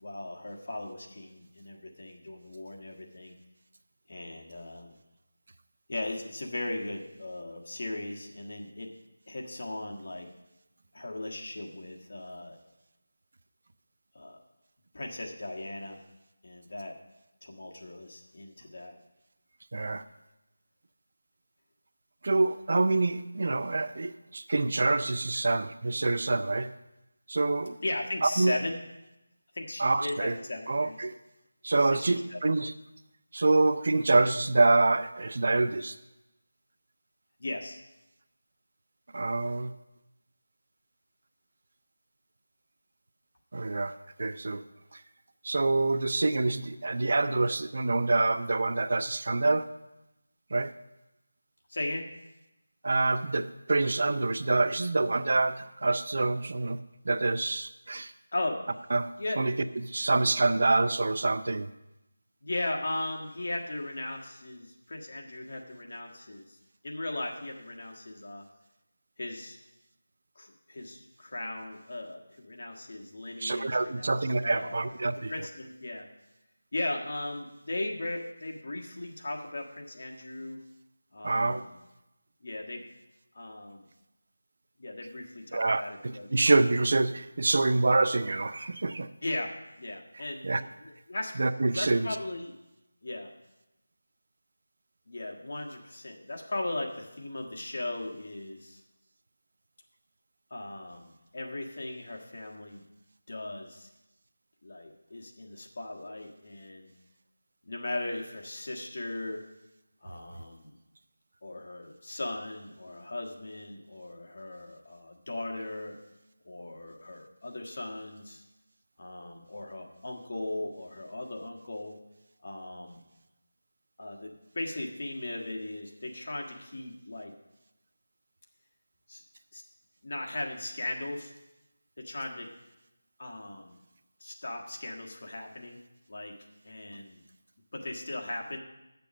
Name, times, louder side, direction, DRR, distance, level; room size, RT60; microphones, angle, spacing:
voice 1, 0.0-3.4 4.1-5.0 5.9-8.9 9.3-10.3 10.9-12.6 14.1-14.4 14.9-16.0 16.4-17.0 17.4-19.0 27.8-28.8 29.5-31.1 31.8-32.4 37.4-37.8 51.7-52.1 58.3-58.6 59.1-59.4 62.4-66.6 66.8-68.4 69.2-69.6 70.3-76.1 76.7-80.6 81.1-81.8 82.4-82.8 83.3-83.9 84.8-86.3 89.2-91.4 91.7-92.5 93.0-93.3 95.1-98.8 100.5-102.8 103.3-103.9 104.6-106.9 107.7-109.4 110.0-110.8 111.4-116.0 116.4-118.4 119.0-122.0 122.4-123.0 124.0-127.3 129.1-129.2 129.5-129.6 130.0-131.3 132.0-132.5 133.2-133.8 134.2-135.8 136.1-136.3 136.6-137.2 137.7-138.6, left 2 dB, 50° left, 0 dB, 1.5 m, -37 dB
voice 2, 19.7-20.0 22.2-26.7 27.3-27.8 28.4-28.5 29.8-30.3 30.7-31.1 31.6-32.7 33.3-35.9 39.1-39.7 43.5-43.9 44.2-44.6 45.5-49.7 50.5-50.7 52.8-56.8 57.1-58.1 58.9-59.1 59.4-59.5 59.9-61.7 73.4-75.3 81.2-81.6 85.5-85.8 86.3-89.1 90.5-90.6 91.4-92.0, right 2 dB, 50° right, 13 dB, 0.5 m, -26 dB
8.3 x 6.8 x 6.3 m, 0.94 s
figure-of-eight pair, 175°, 0 cm